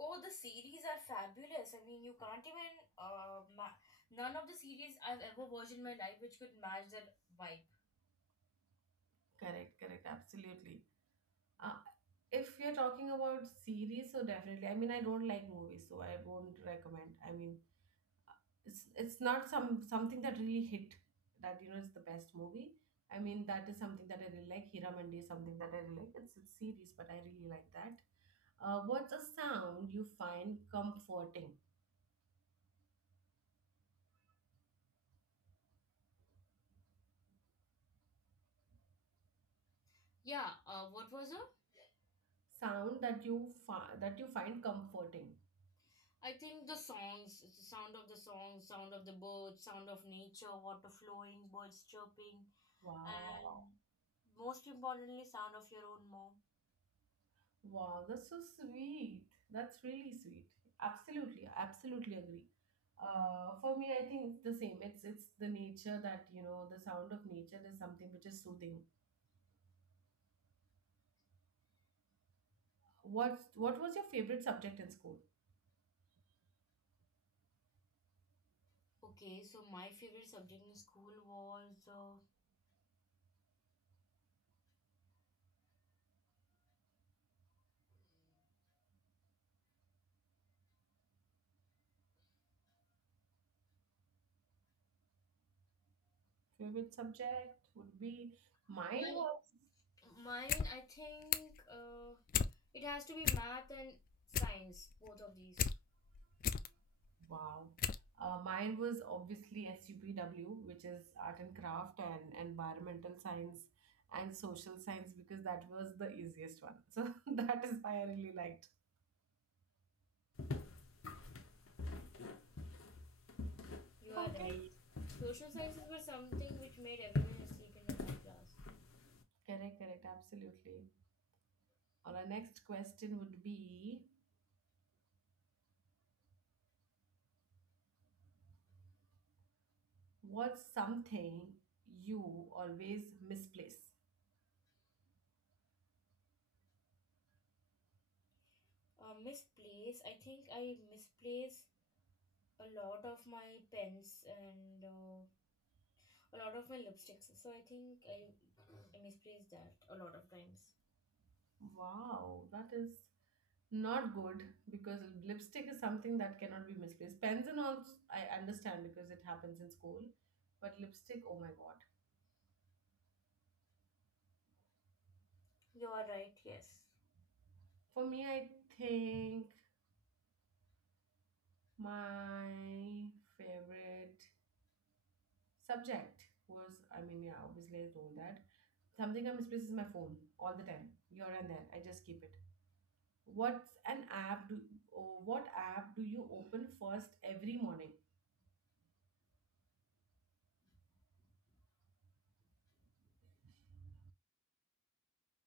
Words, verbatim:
Oh, the series are fabulous. I mean, you can't even uh, ma- none of the series I've ever watched in my life which could match that vibe. Correct, correct, absolutely. Uh, if you're talking about series, so definitely. I mean, I don't like movies, so I won't recommend. I mean, it's it's not some something that really hit that you know it's the best movie. I mean, that is something that I really like. Hiramandi is something that I really like. It's a series, but I really like that. Uh, what's a sound you find comforting? Yeah, uh, what was it? Sound that you fi- that you find comforting. I think the songs, the sound of the songs, sound of the birds, sound of nature, water flowing, birds chirping, Wow. and most importantly, sound of your own mom. Wow, that's so sweet. That's really sweet. Absolutely, absolutely agree. Uh, for me, I think it's the same. It's it's the nature that you know, the sound of nature is something which is soothing. What what was your favorite subject in school? Okay, so my favorite subject in school was uh, Favorite subject would be mine mine. was Mine, I think uh, it has to be math and science, both of these. wow. Uh, mine was obviously S U P W, which is art and craft and environmental science and social science because that was the easiest one. So that is why I really liked. You are Okay. right. Social sciences were something which made everyone asleep in the class. Correct, correct, absolutely. Our next question would be what's something you always misplace? Uh, misplace. I think I misplace a lot of my pens and uh, a lot of my lipsticks. So I think I, I misplace that a lot of times. Wow, that is not good because lipstick is something that cannot be misplaced. Pens and all, I understand because it happens in school, but lipstick, oh my god. You are right. Yes. For me, I think my favorite subject was, I mean, yeah, obviously I told that. Something I misplace is my phone all the time, here and there. I just keep it. What's an app do oh, what app do you open first every morning?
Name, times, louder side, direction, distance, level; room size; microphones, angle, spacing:
voice 1, 0.0-7.6 40.2-41.9 45.9-52.5 53.0-53.7 54.2-56.4 79.0-82.2 88.3-88.4 98.9-99.2 100.0-102.2 102.7-104.0 104.3-105.7 124.0-124.6 125.2-128.5 149.0-151.6 152.6-155.3 156.0-160.6 175.7-176.8, left 2 dB, 15° left, 1.4 m, -50 dB
voice 2, 9.4-10.8 11.6-12.0 12.3-17.6 18.3-18.4 18.7-21.0 21.4-22.8 23.1-28.0 28.6-31.6 42.6-45.4 52.8-53.7 57.6-60.5 60.8-62.5 63.0-68.9 73.0-75.2 96.6-98.4 98.7-99.4 107.2-107.8 108.2-118.6 124.1-124.7 125.5-125.7 129.5-130.9 132.0-134.1 140.2-141.6 141.9-143.8 161.6-163.0 163.7-170.1 170.6-171.8 178.0-179.6 181.8-183.1 183.4-184.3 185.7-188.4 188.9-192.4 193.3-198.0, right 6 dB, 80° right, 0.4 m, -44 dB
sound 1, 100.3-100.7 101.0-101.6 102.0-102.5 102.9-103.0 103.2-103.8 104.1-105.7 106.1-106.7 107.2-107.3 107.8-108.1 108.3-108.4, left 7 dB, 45° left, 0.4 m, -36 dB
sound 2, 120.4-126.1 126.3-129.2, left 2 dB, 80° left, 0.9 m, -45 dB
5.3 x 2.8 x 2.4 m
head